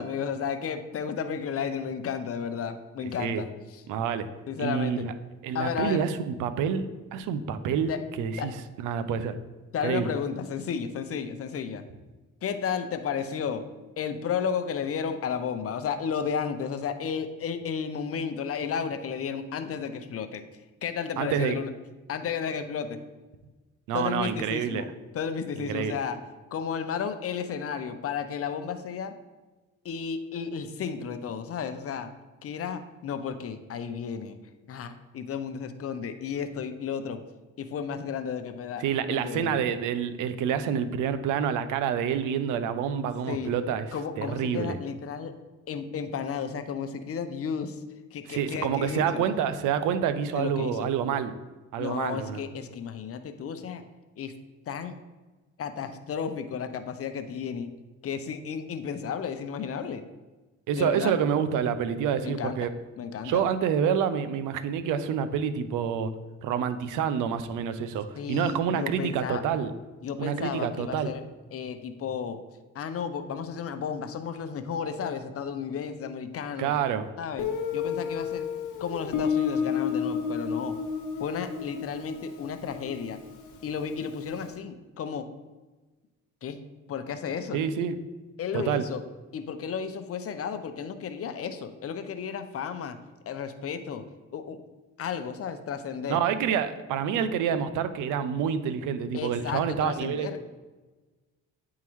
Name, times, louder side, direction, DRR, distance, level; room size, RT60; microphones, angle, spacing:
voice 1, 0.0-3.8 4.5-5.1 5.5-6.0 7.9-8.0 8.4-8.5 9.7-11.8 12.4-13.6 14.0-20.4 20.8-21.7 22.1-23.0 23.9-24.9 25.1-26.2 26.5-29.2 29.8-32.1 32.4-34.4 34.7-37.2 37.6-38.8 39.1-39.6 43.3-43.5 43.9-45.3 45.7-47.8 48.1-49.2 50.3-50.9 51.8-53.8 54.2-54.3 54.7-54.9 55.6-57.7 58.0-60.0 60.7-61.1 62.2-62.7 63.0-63.4 68.2-69.4 70.0-71.2 71.5-72.4 72.7-76.7 77.2-78.5 78.8-80.7 81.2-83.2 83.6-85.3 86.4-86.6 86.9-87.6 88.4-89.0 89.3-93.0 93.3-94.0 94.3-94.6 95.0-96.2 99.1-100.4, left 7 dB, 50° left, 9 dB, 0.6 m, -33 dB
voice 2, 3.9-4.3 4.6-5.1 5.4-6.9 7.1-7.9 8.2-8.5 8.8-9.3 9.8-10.1 21.2-21.6 23.9-24.8 25.6-26.0 38.8-43.8 44.2-44.8 48.3-51.3 51.7-52.4 60.7-62.7 63.2-66.1 66.4-69.7 70.2-71.1 76.6-77.1 87.5-88.0 88.5-88.8 96.1-100.3, right 8 dB, 90° right, 11 dB, 0.5 m, -27 dB
Guitar, 77.4-84.0, left 7 dB, 80° left, 0.8 m, -31 dB
9.4 x 3.7 x 3.1 m, 1.2 s
cardioid pair, 90°, 30 cm